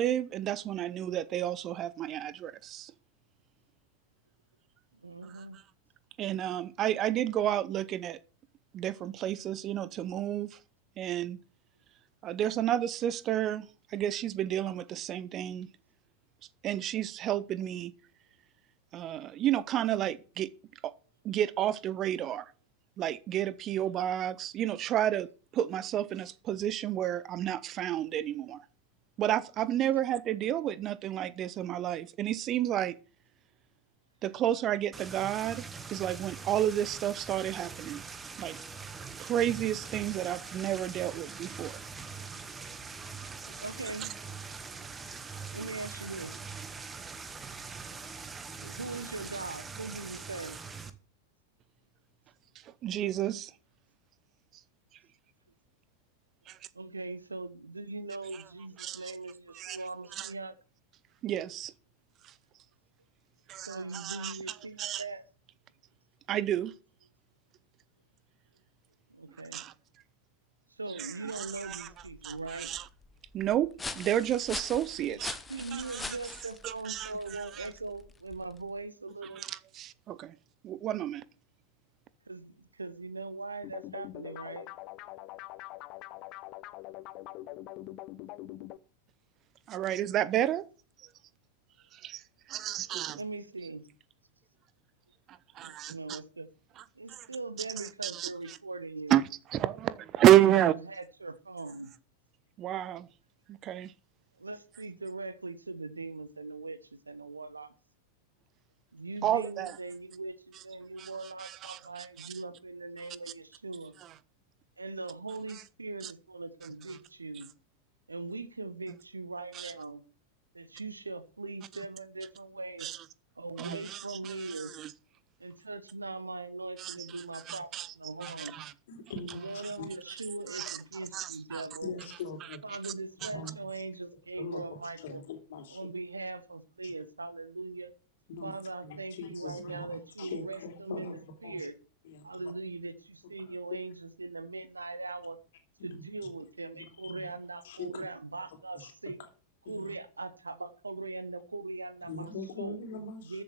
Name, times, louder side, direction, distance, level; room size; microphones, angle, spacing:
voice 1, 0.0-2.9 5.3-5.4 6.2-8.2 8.7-10.6 11.0-11.4 12.2-13.7 13.9-15.7 16.6-17.9 18.9-20.5 20.8-20.9 21.2-22.5 23.0-28.6 29.2-33.0 34.2-38.0 38.4-38.6 39.2-41.8 52.6-53.5 56.5-56.6 58.3-58.4 58.8-59.1 59.5-59.8 60.1-60.3 61.2-61.7 62.2-62.3 63.5-65.0 66.3-66.7 69.5-69.7 71.0-71.9 72.2-72.9 73.3-75.4 75.7-76.2 76.6-77.7 79.4-80.4 80.6-81.2 89.7-90.6 91.9-92.2 92.5-93.2 95.3-96.2 96.8-97.3 98.0-98.6 99.1-99.2 99.5-100.7 102.6-103.1 103.5-103.9 109.2-109.8 111.0-111.1 111.4-112.3 116.0-116.1 119.5-119.7 122.8-123.0 123.6-124.9 126.8-127.9 128.2-128.7 130.5-130.8 131.1-131.6 133.2-133.3, right 12 dB, 35° right, 0.7 m, -31 dB
voice 2, 4.9-5.6 29.9-30.0 43.6-44.1 45.5-46.4 48.6-50.6 56.7-60.5 63.7-65.2 69.1-69.6 70.7-72.7 75.0-75.2 75.5-79.4 82.3-84.7 93.1-93.9 95.6-96.5 97.0-99.3 100.3-101.9 104.4-106.8 107.1-107.7 108.9-113.9 114.8-117.5 118.1-120.0 120.5-122.9 123.4-124.7 125.4-128.5 129.1-131.9 132.6-135.2 135.7-137.9 138.4-141.7 142.2-145.4 145.8-149.2 149.6-152.8 153.2-153.4, right 3 dB, 80° right, 1.2 m, -40 dB
sound 1, 34.9-50.9, right 5 dB, 15° right, 1.5 m, -43 dB
sound 2, 71.3-78.8, left 3 dB, 10° left, 1.3 m, -44 dB
sound 3, 83.6-88.8, left 16 dB, 40° left, 0.8 m, -44 dB
voice 3, 128.9-129.5 129.8-129.9 131.8-132.7 133.3-133.7 134.4-135.9 138.3-138.5 138.8-141.6 142.0-142.5 143.4-143.5 145.8-146.1 146.7-147.4 147.6-148.0 148.7-148.9 149.2-149.3 149.7-149.9 152.0-153.4, left 4 dB, 60° left, 3.5 m, -42 dB
14.0 x 7.5 x 6.2 m
figure-of-eight pair, 90°, 0 cm